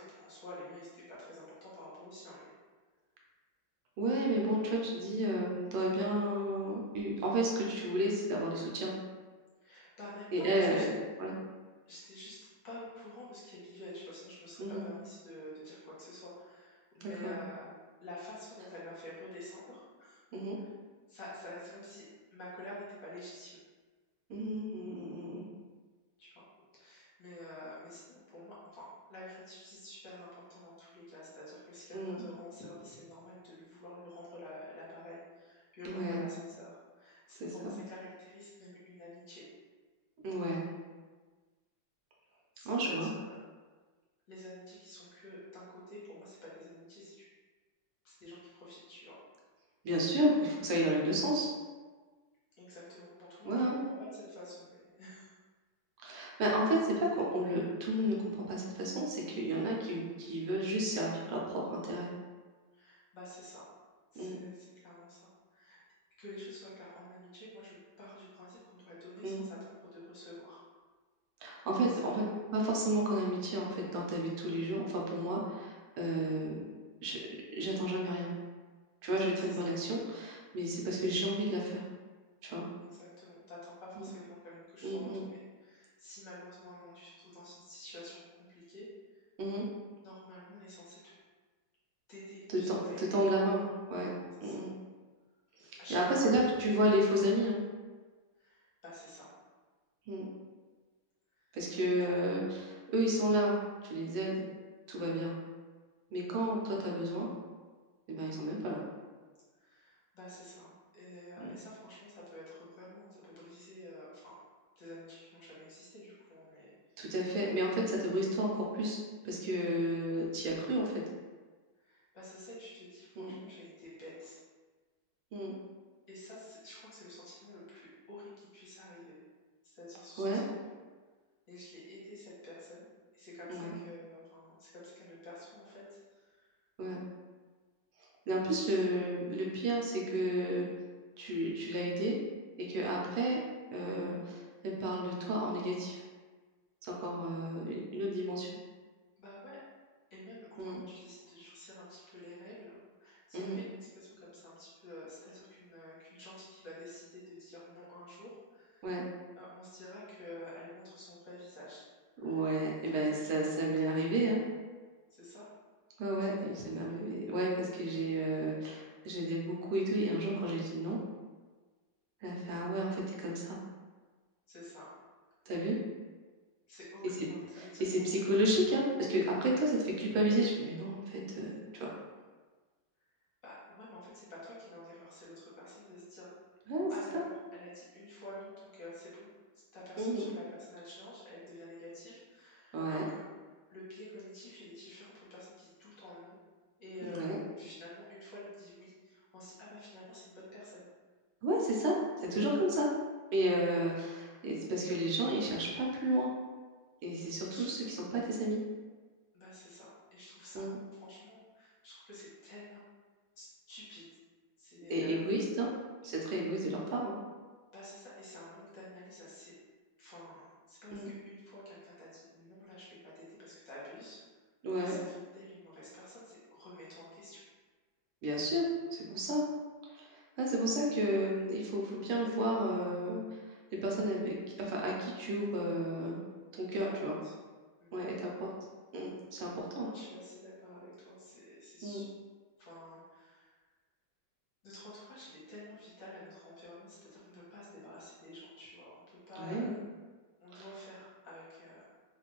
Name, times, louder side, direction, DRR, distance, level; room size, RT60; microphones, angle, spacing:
voice 1, 0.0-2.4 4.6-4.7 9.6-10.8 11.9-17.7 18.0-20.2 20.5-20.7 21.1-22.0 22.3-23.5 26.2-26.4 26.7-39.4 42.6-43.4 44.3-47.2 48.0-49.1 52.6-53.6 54.0-55.3 62.7-63.7 64.1-65.8 66.2-70.6 71.8-72.3 79.4-79.6 82.9-88.9 89.1-89.2 90.0-91.1 92.1-93.2 94.4-94.6 95.8-96.2 98.4-99.3 101.4-101.5 102.0-102.2 109.6-114.4 114.8-116.7 121.8-124.4 126.1-129.2 129.6-130.7 131.5-132.9 133.1-136.5 138.5-138.7 149.2-149.6 150.1-158.9 159.4-161.8 162.1-162.5 162.9-163.2 165.1-165.5 166.2-166.5 174.5-174.9 176.7-177.8 178.1-178.4 183.4-186.3 186.9-189.3 189.7-193.2 193.7-196.4 196.8-200.9 207.5-207.7 209.3-210.6 210.9-212.8 213.4-214.0 214.6-215.3 216.3-216.5 217.7-219.5 220.0-224.2 224.7-227.4 236.8-236.9 237.2-237.3 237.8-238.0 239.8-242.1 242.6-243.5 244.6-249.7 250.4-251.9, left 1 dB, 60° left, -7 dB, 1.6 m, -50 dB
voice 2, 4.0-8.9 10.3-10.9 11.2-11.4 14.6-14.9 17.0-17.4 20.3-20.6 24.3-25.5 31.9-32.2 35.9-36.2 37.4-37.7 40.2-40.7 42.7-43.1 49.8-51.5 53.5-53.9 56.0-62.1 64.2-64.4 69.2-69.4 71.4-72.2 72.5-76.6 77.0-77.2 77.6-78.3 79.0-81.8 82.4-82.6 84.0-84.1 84.8-85.2 89.4-89.7 92.5-94.1 94.4-94.7 95.6-97.6 100.1-100.3 101.5-103.6 103.8-104.4 104.9-105.4 106.1-107.3 108.1-108.8 111.4-111.5 117.0-121.0 123.2-123.3 125.3-125.6 130.2-130.4 133.5-133.7 136.8-137.0 138.3-140.7 141.2-142.2 142.6-143.4 143.7-146.0 146.8-148.5 150.6-150.8 153.3-153.6 158.8-159.0 162.2-164.4 166.0-171.0 172.2-173.6 175.5-175.8 177.6-181.9 186.7-187.2 190.0-190.3 192.7-193.1 197.0-197.4 201.4-202.9 203.3-206.3 207.0-208.6 210.6-210.8 214.9-215.7 216.0-217.1 220.9-221.1 224.6-225.0 228.2-229.4 229.9-233.4 233.7-236.2 236.5-237.2 237.9-238.5 238.9-239.9 241.8-242.0 249.4-249.7 250.5-250.6, right 1 dB, 85° right, -2 dB, 1.6 m, -32 dB
3.9 x 2.4 x 3.0 m, 1.3 s
omnidirectional pair, 2.4 m